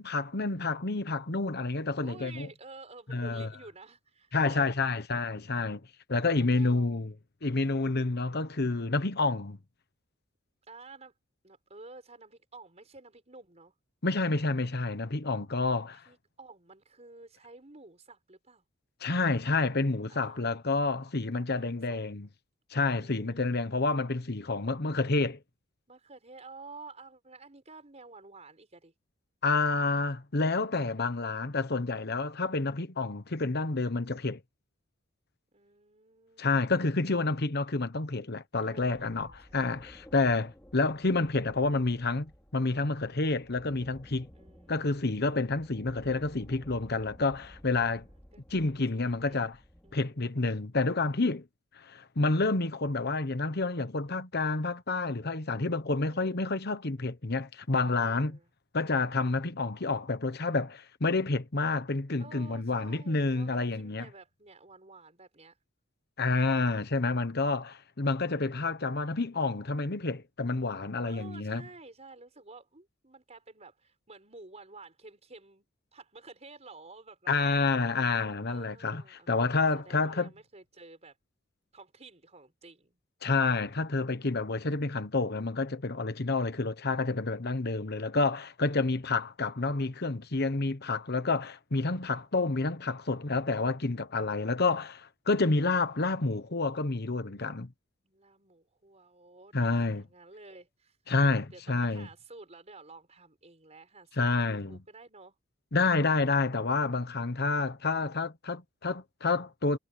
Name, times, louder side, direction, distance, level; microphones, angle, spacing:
voice 1, 0.0-2.5 3.1-3.5 4.3-5.8 6.1-7.1 7.4-9.6 14.0-16.0 19.0-22.3 22.7-25.4 29.4-34.4 36.4-44.3 44.7-48.0 48.5-49.6 49.9-51.4 51.7-58.4 58.7-64.0 66.2-71.6 77.3-80.3 83.2-97.7 99.5-100.0 101.1-102.1 104.2-104.8 105.7-109.8, left 3 dB, 50° left, 1.2 m, -29 dB
voice 2, 2.0-4.8 6.5-7.1 10.7-11.1 11.4-13.7 15.7-18.6 20.1-20.6 21.2-22.0 22.9-24.1 24.5-24.6 25.9-28.9 35.5-36.7 38.6-39.8 44.3-44.8 47.8-48.4 49.1-49.5 49.8-50.3 55.9-56.6 57.9-58.5 62.2-65.6 71.0-75.7 75.9-78.0 78.4-81.2 81.7-83.0 98.0-101.0 101.2-105.4, right 3 dB, 35° right, 5.1 m, -52 dB
sound 1, 38.7-49.9, equal, 10° left, 4.4 m, -55 dB
head